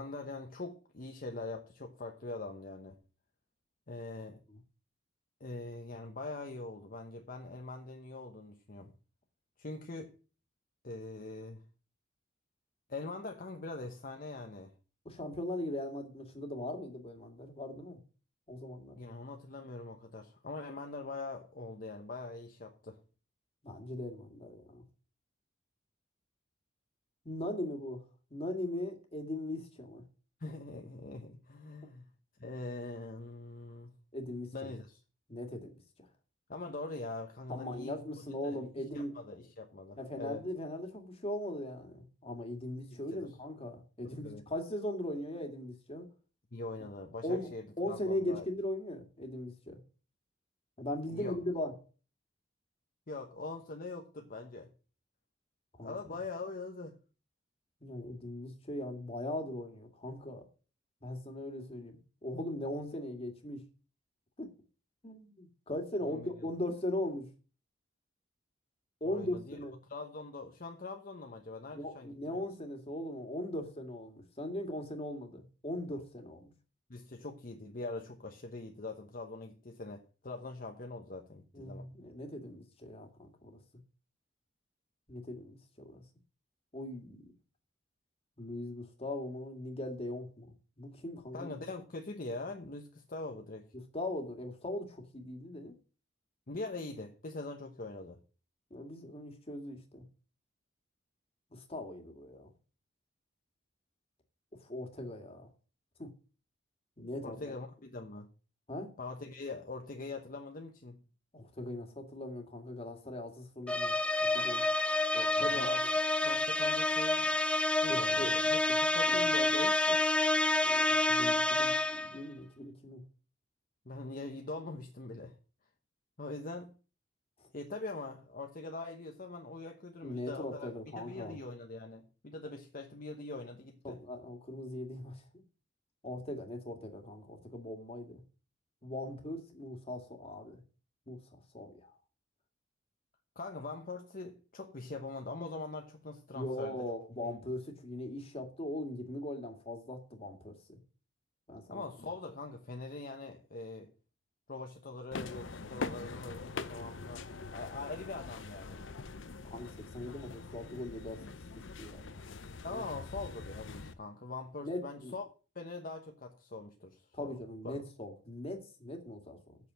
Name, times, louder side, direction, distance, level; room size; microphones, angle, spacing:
voice 1, 0.0-3.0 3.9-4.4 5.4-8.9 9.6-10.1 10.8-11.6 12.9-14.7 19.0-23.0 30.4-32.0 32.4-33.9 34.5-35.0 36.5-37.9 38.4-40.4 42.9-43.3 44.0-44.4 46.5-48.5 51.1-51.3 53.1-54.7 55.8-57.0 66.0-66.3 69.0-69.6 69.9-72.4 76.9-81.9 91.3-93.7 96.5-98.2 107.2-108.3 109.0-111.0 115.4-115.8 116.2-117.4 117.8-120.0 123.8-125.3 126.2-126.7 127.5-130.7 130.9-134.0 143.4-146.8 147.2-147.4 151.7-153.9 154.5-158.9 162.6-165.2 165.5-167.3 167.6-167.8, left 3 dB, 50° left, 1.0 m, -43 dB
voice 2, 15.1-18.0 18.5-19.0 23.6-24.8 27.3-30.0 34.1-34.7 35.3-36.1 37.5-39.2 40.0-46.1 47.2-49.8 50.8-51.7 55.8-56.2 57.8-60.5 61.0-63.6 64.4-64.5 65.0-67.3 69.0-69.7 71.7-76.5 81.5-83.6 85.1-86.0 86.7-87.3 88.4-91.6 93.9-95.7 98.7-100.0 101.5-102.5 104.6-105.5 106.0-106.1 107.0-107.5 108.7-108.9 111.3-113.9 114.3-114.7 115.1-115.7 117.9-118.8 120.6-123.0 127.4-127.5 130.0-131.4 133.8-135.4 136.0-138.2 138.8-140.6 141.1-141.9 146.3-150.8 151.5-152.1 159.4-161.3 161.8-162.2 162.7-162.8 164.6-165.1 167.1-169.6, left 1 dB, 30° left, 2.1 m, -40 dB
sound 1, 113.7-122.2, left 2 dB, 5° left, 0.6 m, -28 dB
sound 2, 155.1-163.9, left 4 dB, 85° left, 0.7 m, -43 dB
8.4 x 6.6 x 7.6 m
head